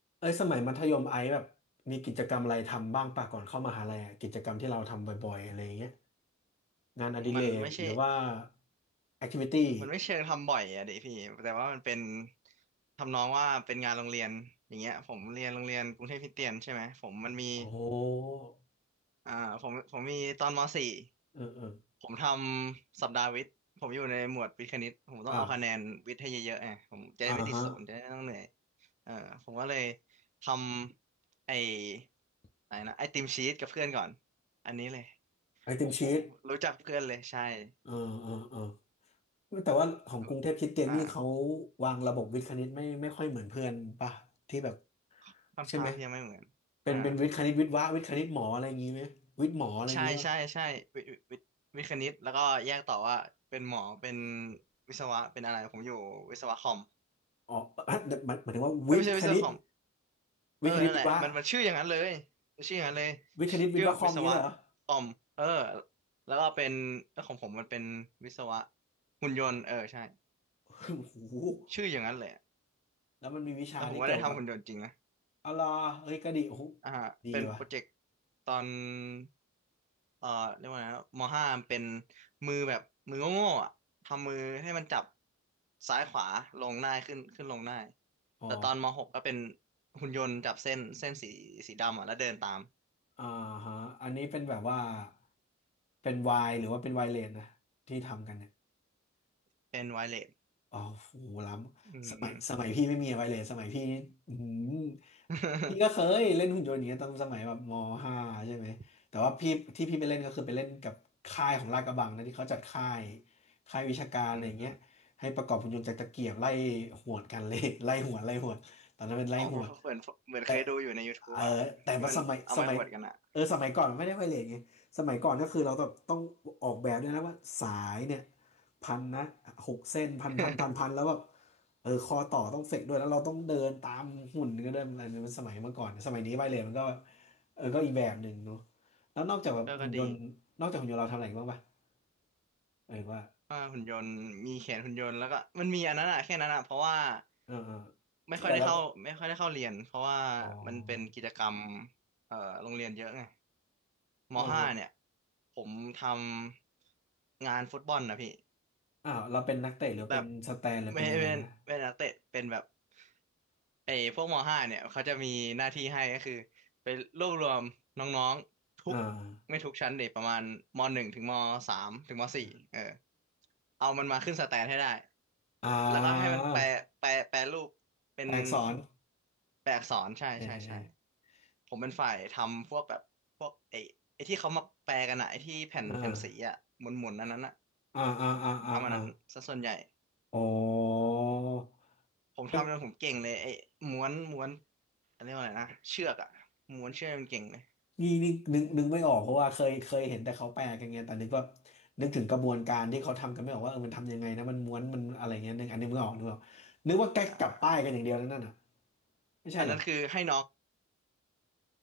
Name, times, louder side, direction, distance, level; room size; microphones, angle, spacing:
voice 1, 0.2-1.5 1.9-5.9 7.0-8.5 9.2-9.9 17.6-18.5 21.4-21.8 25.3-25.5 27.2-27.8 35.7-36.3 37.9-38.7 39.5-44.2 44.5-44.8 45.7-46.0 46.9-50.3 57.5-59.5 60.6-61.3 63.4-64.5 70.7-71.7 73.2-74.4 75.4-76.7 77.2-77.6 88.4-88.7 93.2-95.1 96.0-97.5 97.9-98.5 100.7-101.7 102.0-105.0 105.7-108.8 109.1-111.0 111.2-113.2 113.7-114.8 115.2-119.7 120.5-120.7 121.3-122.8 123.3-124.6 124.9-128.3 128.8-131.3 131.8-137.0 137.6-138.6 139.2-141.6 142.9-143.3 147.5-147.9 148.4-148.8 150.4-151.1 154.4-154.7 159.0-161.5 168.9-169.3 175.6-176.6 178.3-178.9 180.4-180.9 185.8-186.3 187.2-187.4 187.9-189.1 190.3-191.7 192.5-192.7 198.0-201.5 202.0-208.5 209.4-209.7, left 3 dB, 30° left, 0.6 m, -33 dB
voice 2, 7.2-8.0 9.8-12.3 13.0-17.7 19.3-21.0 22.0-23.5 23.8-28.5 29.1-30.0 30.4-30.9 31.5-32.0 32.7-34.1 34.6-35.1 36.4-37.7 40.9-41.0 45.2-46.4 46.9-47.1 49.9-51.2 51.7-54.6 54.9-56.8 58.9-59.5 60.6-62.2 62.6-63.2 63.5-64.4 64.9-65.8 66.3-68.7 69.2-70.1 71.7-72.3 73.8-74.9 76.8-77.8 78.5-79.3 80.2-83.7 84.0-85.1 85.8-87.9 88.5-89.5 89.9-92.7 99.7-100.3 101.9-102.4 105.3-105.8 114.3-114.7 119.4-121.6 122.0-123.1 130.4-130.7 139.7-140.2 143.5-147.2 148.3-151.9 152.3-153.3 154.3-154.9 155.6-156.5 157.4-158.4 160.1-160.2 160.9-162.6 163.0-163.1 163.9-166.4 166.9-168.4 168.9-169.0 169.5-173.0 173.8-175.1 175.9-177.7 178.2-178.6 179.7-180.9 181.7-183.0 183.4-183.9 184.2-187.5 188.7-189.8 192.4-194.6 195.2-197.6 209.6-210.4, right 6 dB, 35° right, 0.4 m, -35 dB
3.6 x 2.7 x 2.5 m
head